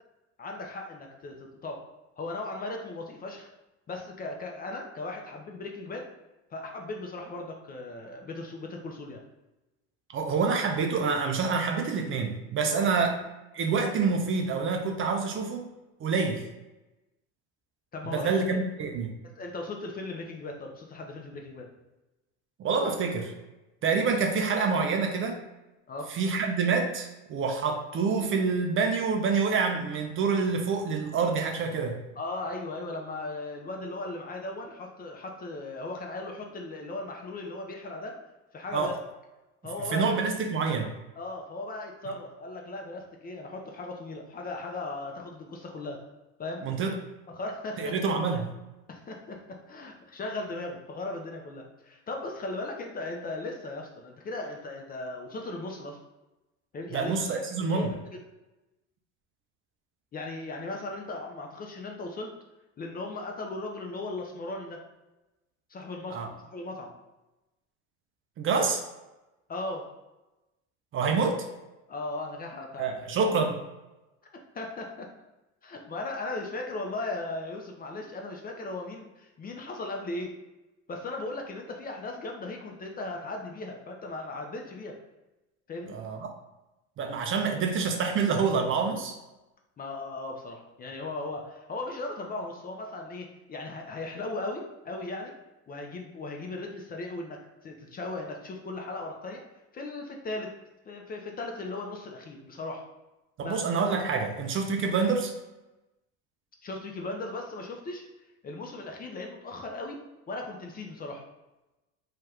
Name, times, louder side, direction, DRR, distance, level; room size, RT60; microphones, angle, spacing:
voice 1, 0.4-1.8 2.2-3.5 3.9-6.1 6.5-9.2 12.7-12.9 17.9-18.3 19.2-21.7 25.9-26.1 32.2-38.2 38.5-39.0 39.6-40.2 41.2-46.0 46.4-46.7 47.3-48.0 48.9-56.0 56.7-58.0 60.1-62.4 62.8-64.8 65.7-66.9 68.5-68.7 69.5-69.9 71.9-73.0 74.5-75.1 75.6-80.3 80.9-85.0 85.7-86.0 89.8-95.3 95.7-99.4 99.7-100.5 100.9-102.8 103.4-103.6 106.6-108.0 108.4-110.0 110.3-111.2, left 2 dB, 25° left, 1 dB, 0.5 m, -37 dB
voice 2, 10.1-13.2 13.5-15.7 16.0-16.5 18.0-19.1 22.6-23.3 23.8-25.4 26.1-32.0 38.7-38.9 39.9-40.9 46.6-46.9 47.8-48.5 56.9-57.9 66.1-66.3 68.4-68.8 70.9-71.5 72.8-73.6 85.9-86.3 87.0-89.1 103.4-105.3, right 5 dB, 35° right, 3 dB, 0.5 m, -27 dB
2.7 x 2.4 x 3.3 m, 1.0 s
hypercardioid pair, 85°, 36 cm